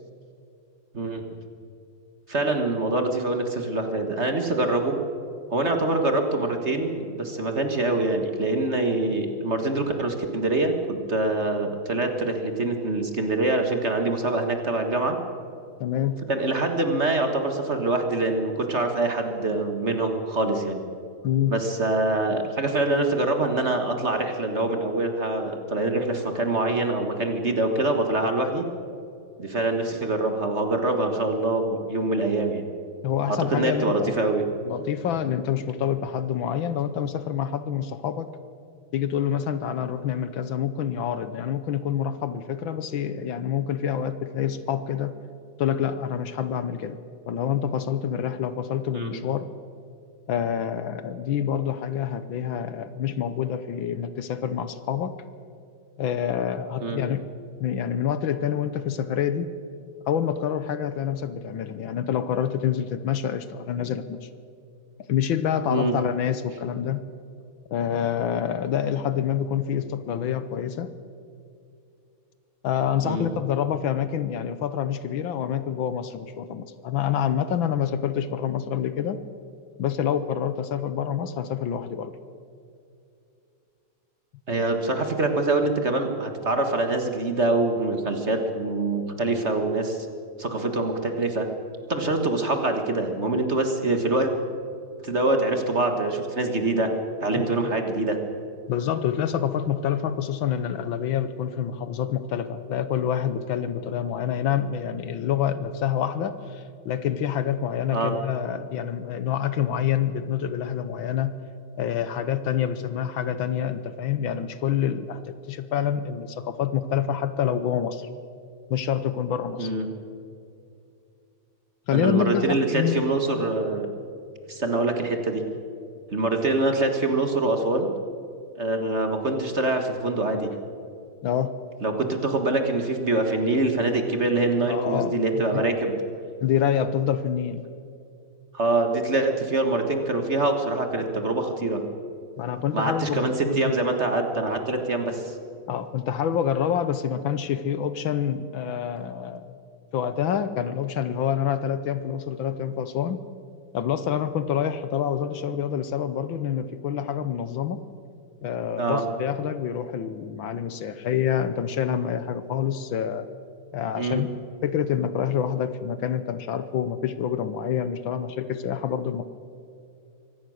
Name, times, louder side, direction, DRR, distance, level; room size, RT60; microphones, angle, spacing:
voice 1, 2.3-5.0 5.5-15.2 16.3-20.8 21.5-28.7 29.4-32.7 33.3-34.4 48.9-49.1 56.8-57.0 65.7-65.9 73.0-73.3 84.5-90.1 90.4-91.5 91.9-94.3 95.0-96.9 97.2-98.2 107.9-108.1 119.6-119.9 121.9-123.9 124.5-125.4 126.1-127.9 128.6-130.5 131.8-135.9 138.5-141.8 142.7-145.3 158.8-159.0 164.0-164.2, right 2 dB, 35° right, 5 dB, 1.7 m, -24 dB
voice 2, 15.8-16.2 21.2-21.5 33.0-34.1 34.6-38.3 38.9-45.2 45.6-49.5 50.3-55.1 56.0-57.2 57.6-59.5 60.1-64.3 65.1-67.0 67.7-70.9 72.6-79.2 79.8-82.1 97.3-97.4 98.7-111.3 111.8-118.1 118.7-119.7 121.9-123.0 131.2-131.5 134.7-135.6 136.4-137.7 142.4-143.7 145.7-149.5 149.9-153.2 153.7-157.8 158.4-163.3 163.7-164.3 164.6-169.2, left 9 dB, 70° left, 13 dB, 1.6 m, -27 dB
24.0 x 17.5 x 6.4 m, 2.5 s
omnidirectional pair, 2.3 m